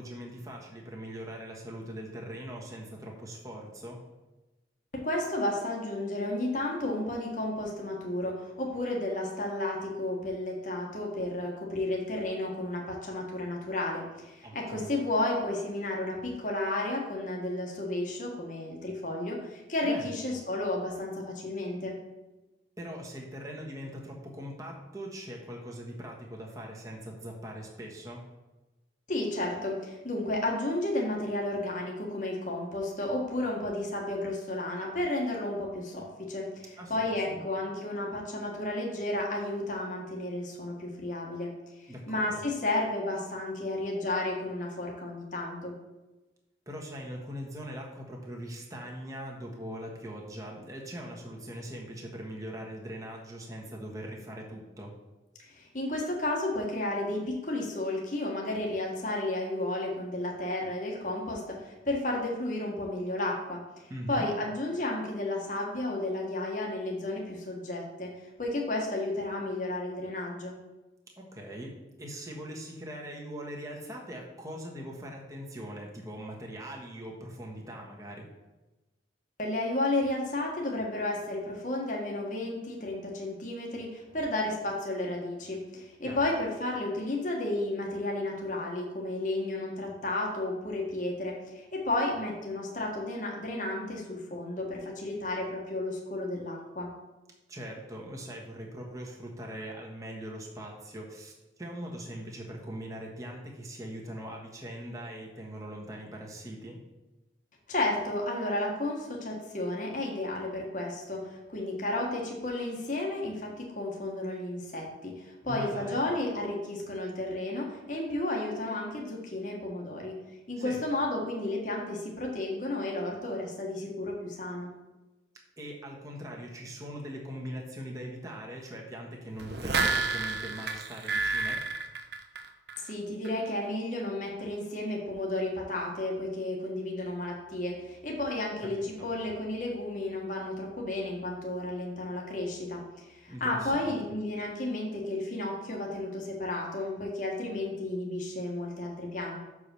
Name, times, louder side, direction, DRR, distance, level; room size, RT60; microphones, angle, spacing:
voice 1, 0.0-4.0 14.4-14.9 19.8-20.1 22.8-28.2 36.8-37.4 41.9-42.4 46.7-54.9 63.9-64.3 71.2-78.3 86.0-86.2 97.5-106.8 115.4-116.0 120.6-120.8 125.6-131.6 138.6-139.1 143.3-143.9, equal, 20° right, -1 dB, 1.4 m, -41 dB
voice 2, 4.9-22.0 29.1-36.6 36.9-41.5 41.8-45.7 55.4-63.6 64.1-68.1 68.4-70.6 79.4-96.9 107.7-120.1 120.5-124.7 132.8-149.4, left 1 dB, 45° left, -1 dB, 1.4 m, -32 dB
sound 1, 129.4-132.9 133.2-133.3, right 3 dB, 65° right, 0.8 m, -30 dB
6.7 x 4.9 x 7.0 m, 1.1 s
head